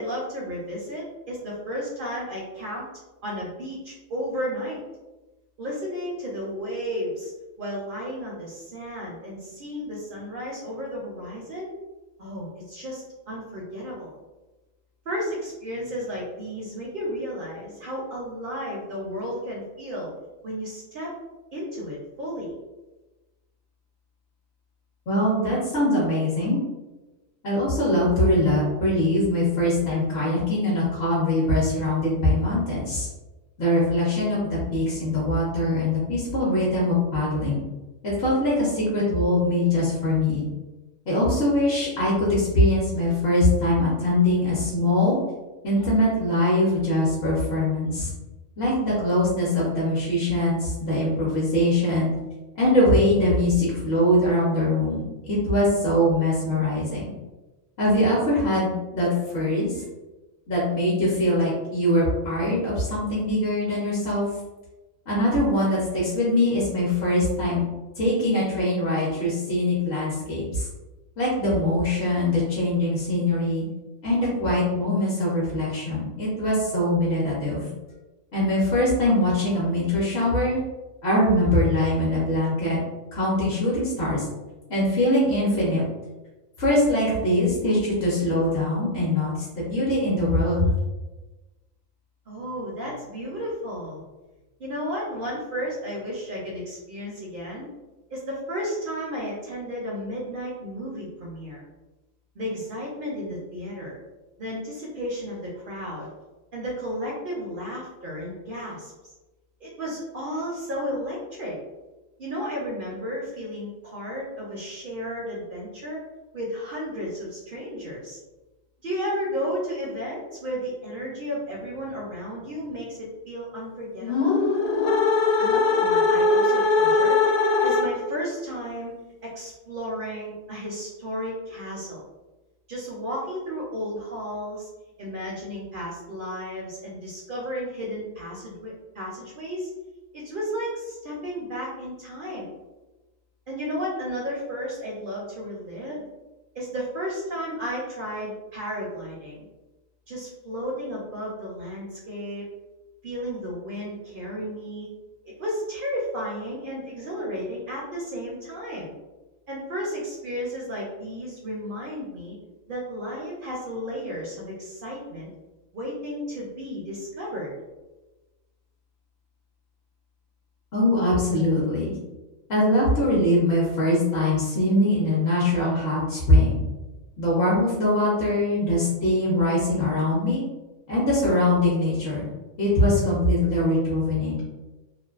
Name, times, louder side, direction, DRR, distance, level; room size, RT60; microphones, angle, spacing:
voice 1, 0.0-2.8 3.2-4.8 5.6-7.3 7.6-11.7 12.2-14.2 15.1-20.1 20.4-21.1 21.5-22.6 92.3-94.0 94.6-97.7 98.1-101.6 102.4-104.0 104.4-106.1 106.5-108.9 109.6-111.6 112.2-116.0 116.3-118.2 118.8-124.4 125.4-127.2 127.6-128.9 129.2-132.1 132.7-134.7 135.0-139.7 140.1-142.5 143.5-146.1 146.5-149.5 150.1-152.4 153.0-154.9 155.2-158.9 159.5-162.4 162.7-165.3 165.7-167.5, equal, 60° right, -4 dB, 0.5 m, -33 dB
voice 2, 25.1-26.6 27.4-33.1 33.6-37.6 38.0-40.5 41.1-45.2 45.6-48.1 48.6-52.1 52.6-57.1 57.8-59.1 59.3-59.8 60.5-64.3 65.1-67.6 68.0-70.7 71.2-73.6 74.0-77.7 78.3-80.6 81.0-82.8 83.1-84.3 84.7-85.8 86.6-90.7 170.7-172.0 172.5-176.6 177.2-180.4 180.9-182.2 182.6-184.4, left 1 dB, 55° left, -6 dB, 0.9 m, -22 dB
Slow Scream, 124.0-128.2, left 3 dB, 85° left, 1.0 m, -21 dB
2.5 x 2.1 x 2.3 m, 1.1 s
omnidirectional pair, 1.4 m